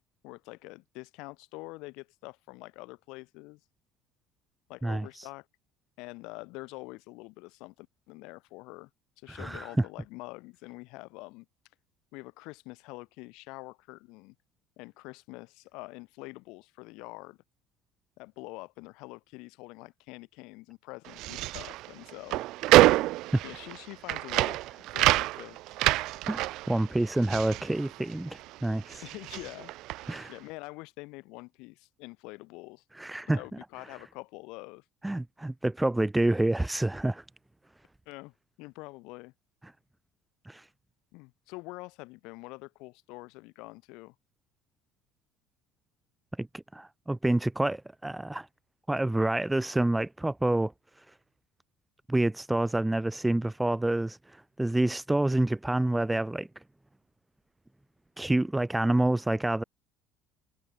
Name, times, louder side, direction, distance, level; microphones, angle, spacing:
voice 1, 0.2-3.6 4.7-5.5 6.0-8.9 9.2-11.5 12.1-14.3 14.8-17.4 18.2-22.4 23.4-24.6 24.9-25.8 29.0-29.7 30.3-32.8 33.3-34.8 38.1-39.3 41.1-44.1, left 24 dB, 70° left, 6.2 m, -45 dB
voice 2, 9.3-9.7 23.3-23.4 26.3-29.0 30.1-30.3 33.0-33.4 35.0-37.2 40.5-40.6 46.4-46.5 46.7-48.5 48.9-50.7 52.1-54.2 54.6-56.5 58.2-59.6, right 1 dB, 5° right, 0.9 m, -27 dB
sound 1, 21.1-28.6 28.8-30.3, right 18 dB, 55° right, 0.3 m, -27 dB
cardioid pair, 160°, 0 cm